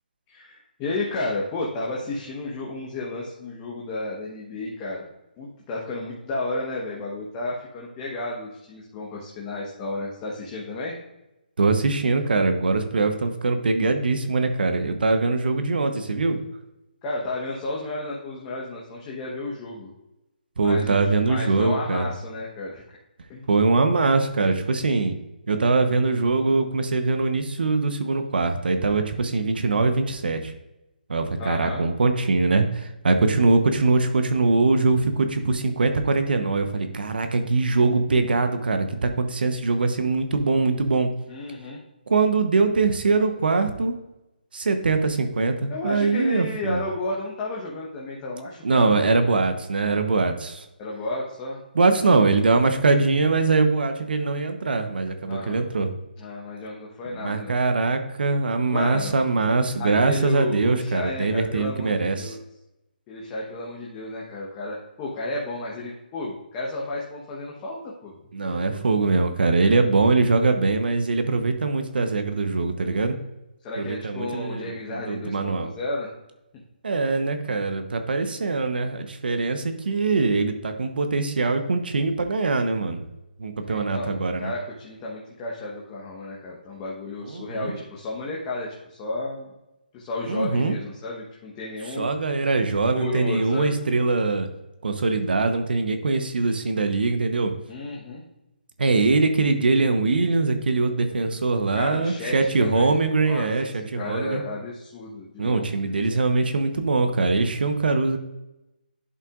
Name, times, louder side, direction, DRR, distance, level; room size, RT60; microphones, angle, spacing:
voice 1, 0.8-5.0 5.4-10.9 17.0-19.9 20.6-22.8 23.3-23.5 31.4-31.8 41.3-41.8 45.7-48.9 50.8-51.6 55.3-55.6 56.2-57.5 58.7-59.2 59.8-62.4 63.1-68.1 68.4-68.8 73.6-76.1 83.7-89.5 89.9-92.1 92.9-93.8 97.7-98.2 101.7-103.0 103.2-106.2, left 2 dB, 20° left, -4 dB, 1.1 m, -32 dB
voice 2, 11.6-16.4 20.6-22.1 23.5-25.1 25.5-30.5 31.1-41.1 42.1-43.9 44.5-46.8 48.6-50.7 51.7-55.9 57.2-62.4 68.3-73.1 73.8-75.7 76.8-83.0 83.4-84.5 87.2-87.7 90.2-90.8 92.0-94.5 94.8-97.5 98.8-104.4 105.4-108.2, right 3 dB, 70° right, 7 dB, 0.9 m, -22 dB
11.0 x 5.6 x 2.4 m, 0.94 s
hypercardioid pair, 155°, 5 cm